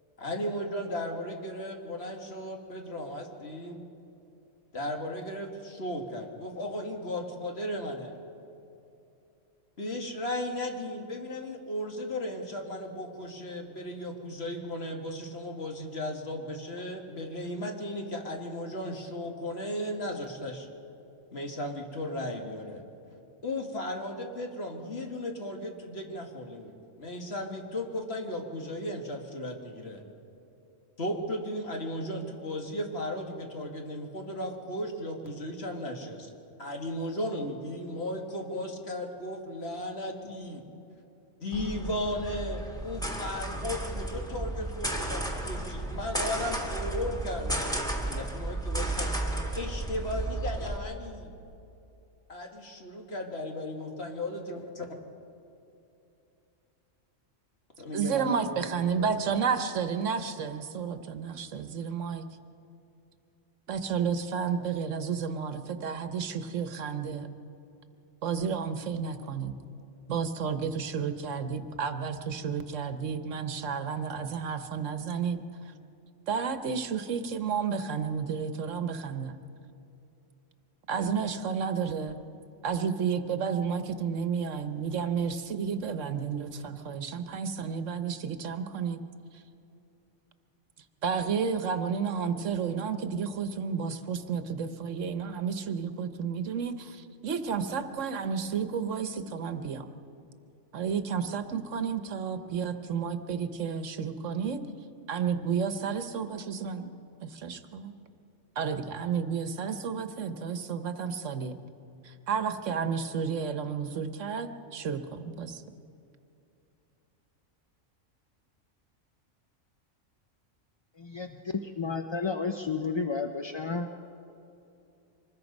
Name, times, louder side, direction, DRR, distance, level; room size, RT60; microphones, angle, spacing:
voice 1, 0.2-3.8 4.7-8.1 9.8-20.7 21.3-22.8 23.4-30.0 31.0-36.3 36.6-40.6 41.4-47.7 48.1-49.1 49.6-51.3 52.3-54.6 57.8-58.6 59.0-59.1, left 1 dB, 55° left, 2 dB, 2.2 m, -35 dB
sound 1, 41.5-50.8, right 1 dB, 5° left, 2.0 m, -33 dB
voice 2, 57.9-62.2 63.7-67.3 68.2-69.5 70.1-75.4 76.3-79.4 80.9-82.2 82.6-89.0 91.0-99.9 100.7-104.6 105.1-106.9 107.2-107.9 108.6-111.6 112.0-115.6, right 6 dB, 75° right, 9 dB, 1.3 m, -31 dB
voice 3, 121.0-123.9, left 4 dB, 30° left, 5 dB, 0.5 m, -32 dB
25.0 x 20.0 x 5.3 m, 2.7 s
omnidirectional pair, 1.3 m